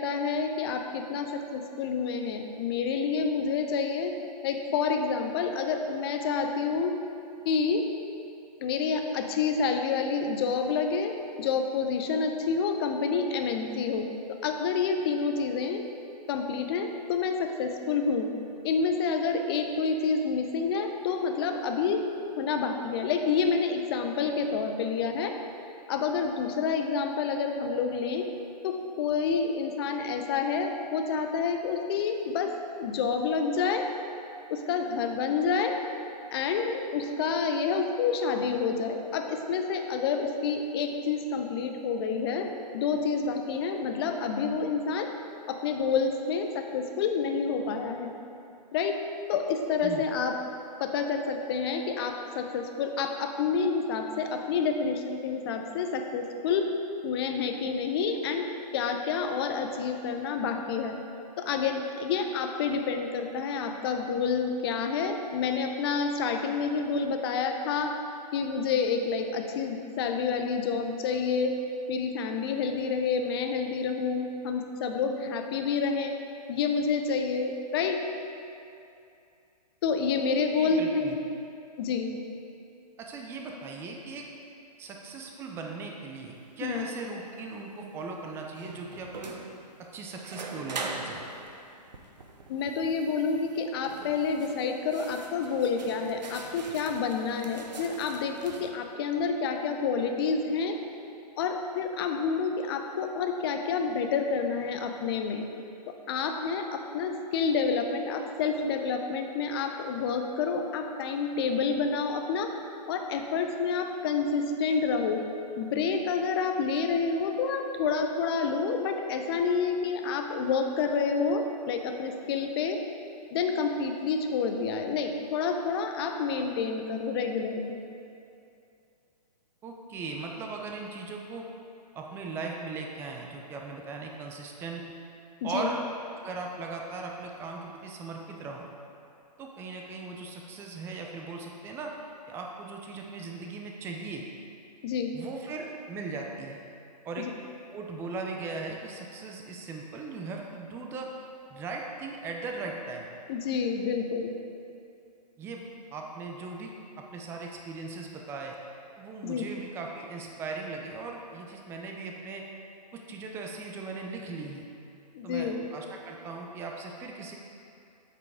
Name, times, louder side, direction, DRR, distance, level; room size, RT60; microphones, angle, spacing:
voice 1, 0.0-4.1 4.4-7.0 7.4-7.9 8.6-14.1 14.4-15.8 16.3-18.3 18.6-22.0 22.4-25.4 25.9-28.3 28.6-33.9 34.5-35.8 36.3-42.5 42.7-45.1 45.5-48.1 48.7-49.0 49.3-50.4 50.8-56.7 57.0-58.5 58.7-61.0 61.4-67.9 68.3-71.6 71.9-76.1 76.5-78.0 79.8-81.2 81.8-82.2 86.6-86.9 92.5-100.7 101.4-105.5 105.9-112.6 112.9-115.2 115.6-122.8 123.3-127.8 135.4-135.7 144.8-145.2 153.3-154.3 159.2-159.5 165.1-165.7, left 5 dB, 35° left, 5 dB, 0.6 m, -28 dB
voice 2, 80.6-81.2 83.0-84.3 84.8-89.4 89.9-91.3 129.6-131.5 131.9-134.8 135.4-135.8 136.1-138.7 139.4-141.9 142.3-144.3 145.1-146.6 147.0-147.3 147.7-151.1 151.5-153.1 155.4-158.6 159.0-162.4 162.9-164.7 165.2-167.4, right 3 dB, 10° right, 1 dB, 0.4 m, -38 dB
sound 1, 86.3-98.7, right 3 dB, 85° right, 0.8 m, -43 dB
7.9 x 4.8 x 3.6 m, 2.6 s
hypercardioid pair, 140°, 21 cm